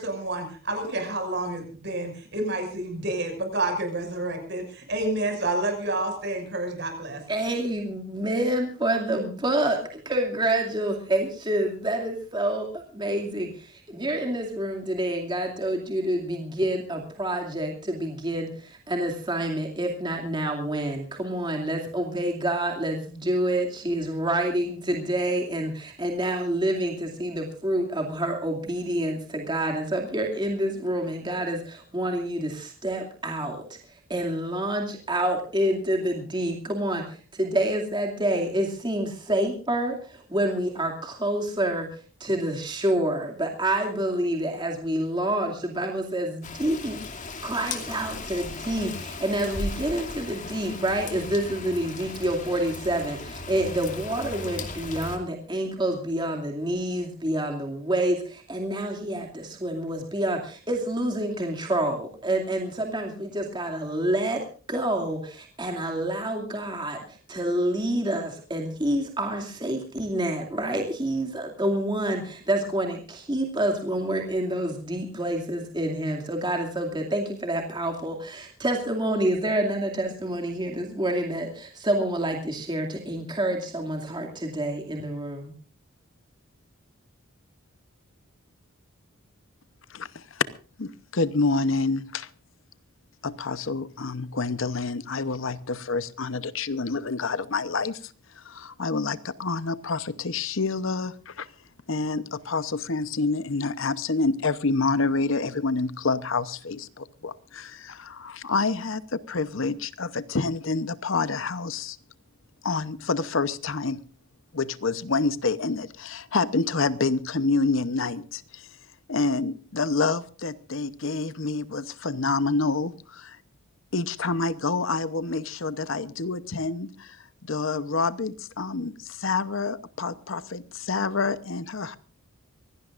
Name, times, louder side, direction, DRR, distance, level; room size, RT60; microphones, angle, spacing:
voice 1, 0.0-7.2, right 2 dB, 50° right, 5 dB, 6.2 m, -29 dB
voice 2, 7.3-41.9 42.2-85.5, right 1 dB, 20° right, 2 dB, 2.4 m, -28 dB
Rain, 46.4-55.2, left 3 dB, 35° left, 2.5 m, -37 dB
voice 3, 89.9-90.4 90.8-92.3 93.2-101.5 101.9-112.0 112.6-114.0 114.5-118.7 119.1-123.4 123.9-132.0, left 3 dB, 65° left, 16 dB, 0.9 m, -28 dB
24.5 x 17.5 x 2.5 m, 0.39 s
head